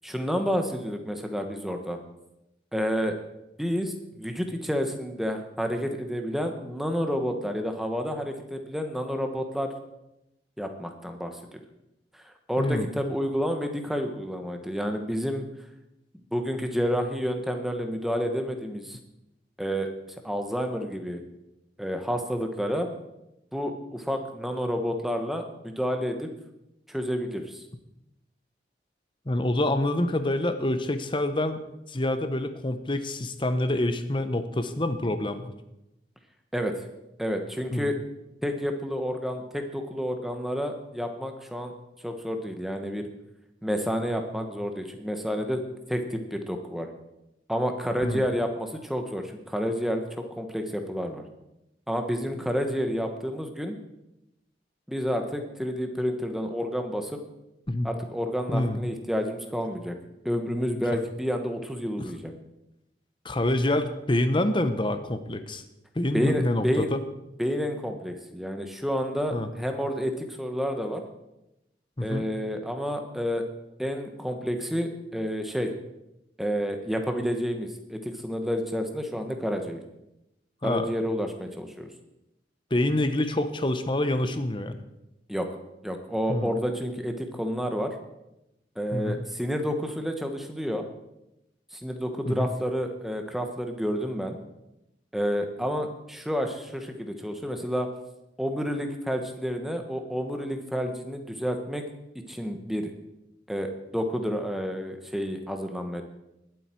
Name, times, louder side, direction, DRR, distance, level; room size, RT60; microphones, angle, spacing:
voice 1, 0.0-2.0 2.7-3.2 3.6-9.7 10.6-11.4 12.5-15.5 16.3-19.0 19.6-19.9 20.2-21.2 21.8-22.9 23.5-26.3 26.9-27.6 36.5-36.7 37.2-38.0 38.4-41.7 42.0-43.1 43.6-45.6 45.9-46.9 47.5-51.2 51.9-53.8 54.9-57.2 57.8-59.9 60.2-62.3 66.1-66.9 67.4-71.0 72.0-73.4 73.8-75.7 76.4-79.8 80.6-81.9 85.3-85.5 85.8-87.9 88.8-90.8 91.7-94.4 95.1-97.9 98.4-101.8 102.3-102.9 103.5-106.0, equal, ahead, 5 dB, 1.2 m, -29 dB
voice 2, 12.6-12.9 29.3-31.6 31.9-35.5 37.7-37.9 48.0-48.3 57.7-57.9 58.5-58.8 62.0-62.1 63.2-65.6 65.9-67.0 69.3-69.5 72.0-72.3 80.6-80.9 82.7-84.8 86.3-86.5 88.9-89.2 92.3-92.5, left 1 dB, 30° left, 9 dB, 0.9 m, -26 dB
20.0 x 7.9 x 4.6 m, 0.89 s
head